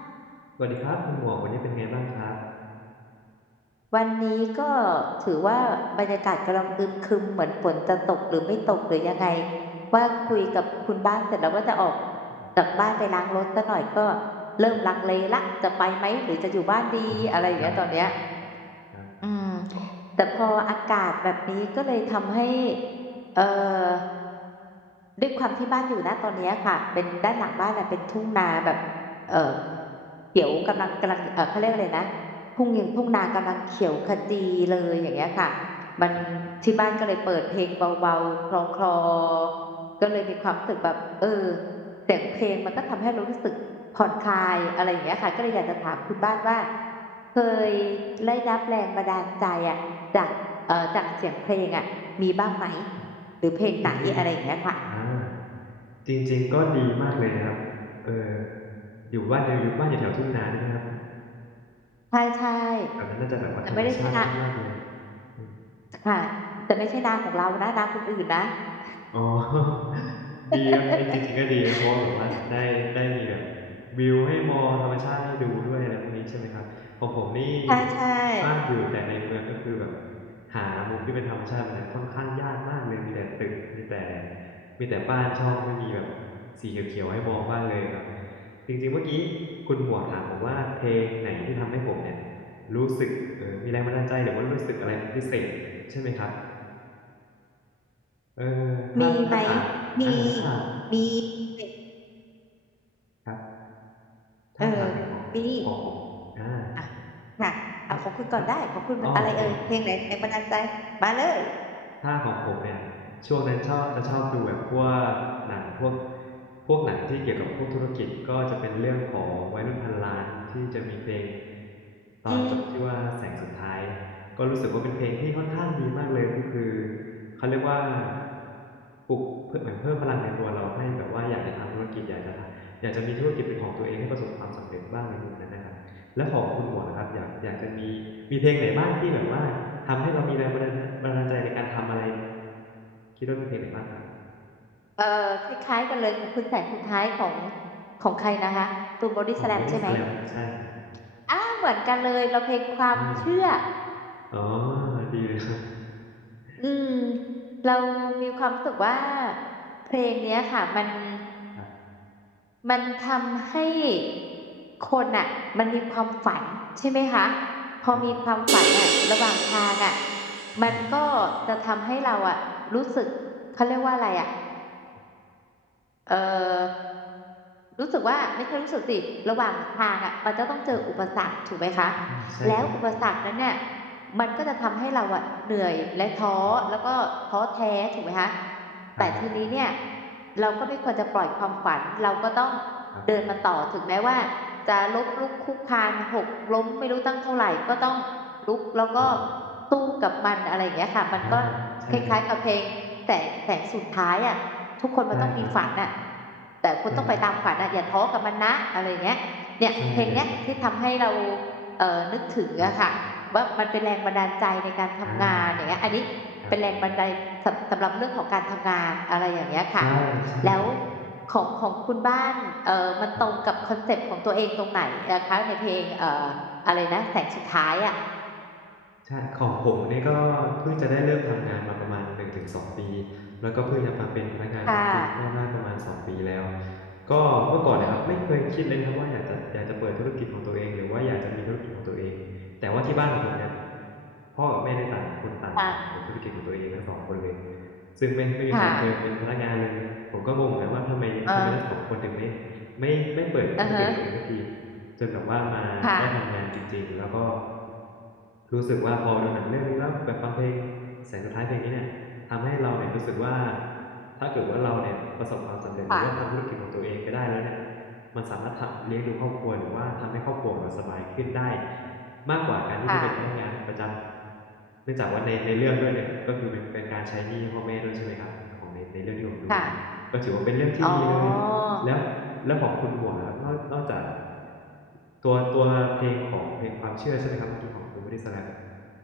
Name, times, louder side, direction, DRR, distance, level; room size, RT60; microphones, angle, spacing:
voice 1, 0.6-2.3 17.1-17.3 17.6-17.7 18.9-19.1 42.8-42.9 53.0-53.1 54.0-54.2 54.8-55.3 56.1-57.6 58.0-58.5 59.1-61.0 63.0-64.8 65.4-65.5 69.1-70.1 70.4-73.4 73.9-77.8 78.4-79.9 80.5-86.0 86.6-88.0 88.4-89.3 89.7-92.1 92.7-95.5 95.9-96.3 98.4-99.7 100.0-100.7 103.3-103.4 104.5-105.2 105.6-106.0 106.4-106.7 107.9-108.0 108.4-108.5 109.0-109.5 112.0-112.8 113.2-115.2 115.4-115.9 116.6-121.6 122.2-126.9 127.4-128.1 129.1-138.0 138.3-139.5 139.8-142.2 143.2-144.0 149.4-150.7 152.9-153.2 154.3-155.6 156.5-156.6 161.6-161.7 167.3-167.4 182.0-182.7 189.0-189.2 192.9-193.0 201.2-201.5 201.9-202.2 205.1-205.5 206.9-207.1 209.8-210.2 212.6-212.7 215.0-215.4 216.4-216.5 219.8-220.5 229.1-242.2 242.6-243.5 244.3-245.8 246.1-247.7 248.0-249.8 250.1-254.5 255.0-257.4 258.5-260.7 261.1-261.9 262.3-263.6 264.2-267.6 268.1-271.9 272.2-274.1 274.9-279.7 280.1-281.3 281.8-282.0 282.4-284.1 285.2-288.4, left 3 dB, 80° left, 2 dB, 0.5 m, -27 dB
voice 2, 3.9-9.5 9.9-11.9 12.5-14.2 14.6-18.1 19.2-19.7 20.2-22.8 23.4-24.0 25.2-28.7 29.3-29.6 30.3-32.1 32.6-35.5 36.0-39.5 40.0-40.9 41.2-41.6 42.1-43.5 43.9-46.7 47.4-49.8 50.1-50.3 50.7-51.8 52.2-52.9 53.4-54.8 62.1-62.9 63.7-64.3 66.0-66.3 66.7-68.5 68.8-69.0 70.7-71.2 71.6-71.9 72.3-72.4 77.7-78.5 98.9-99.6 100.0-100.5 100.9-101.2 101.6-101.7 104.6-104.9 105.3-105.6 106.8-106.9 107.4-107.5 108.0-110.7 111.0-111.5 122.3-122.6 145.0-147.5 148.0-148.7 149.0-150.0 151.3-153.6 156.6-157.2 157.6-159.3 159.9-161.2 162.6-164.0 164.8-165.3 165.5-167.3 167.8-169.9 170.6-172.4 172.7-173.1 173.5-174.3 176.1-176.7 177.8-181.9 182.2-183.6 184.1-188.3 189.0-189.7 190.4-192.6 193.1-194.3 194.7-198.0 198.5-199.2 199.7-201.5 201.9-202.7 203.1-204.4 204.9-205.9 206.6-209.2 209.6-211.4 211.8-212.9 213.3-216.1 216.5-217.2 217.4-219.9 220.4-220.8 221.3-226.3 226.6-227.9 234.7-235.1 237.8-237.9 245.6-245.8 248.5-248.9 251.3-251.6 253.6-253.9 255.8-256.1 265.9-266.1 272.9-273.1 279.5-279.8 280.8-281.8, left 2 dB, 15° left, 5 dB, 0.3 m, -25 dB
sound 1, 168.5-170.8, right 6 dB, 85° right, 0.4 m, -23 dB
7.3 x 4.3 x 5.5 m, 2.4 s
head